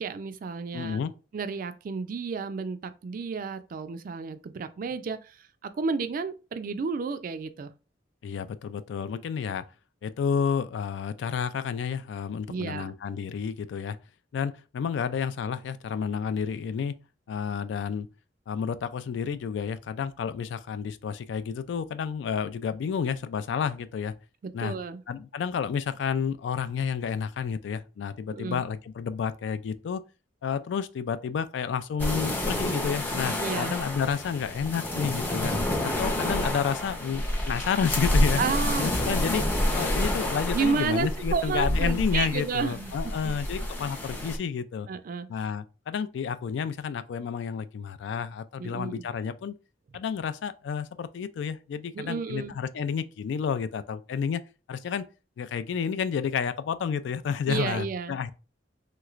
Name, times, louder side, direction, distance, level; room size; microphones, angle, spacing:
voice 1, 0.0-1.0 1.3-7.7 12.5-12.9 24.6-25.0 28.3-28.6 33.4-33.7 38.4-38.9 40.5-43.3 44.9-45.3 48.6-49.1 51.9-52.5 57.5-58.1, right 5 dB, 50° right, 0.3 m, -31 dB
voice 2, 0.7-1.1 8.2-9.6 10.0-14.0 14.3-16.9 17.3-18.1 18.5-24.1 24.5-24.7 25.1-30.0 30.4-35.5 35.8-38.4 38.8-39.4 39.7-44.9 45.3-49.5 49.9-54.4 54.7-55.0 55.4-58.3, left 7 dB, 70° left, 0.3 m, -30 dB
sound 1, 32.0-44.4, left 1 dB, 10° left, 0.5 m, -28 dB
3.2 x 3.0 x 2.4 m
head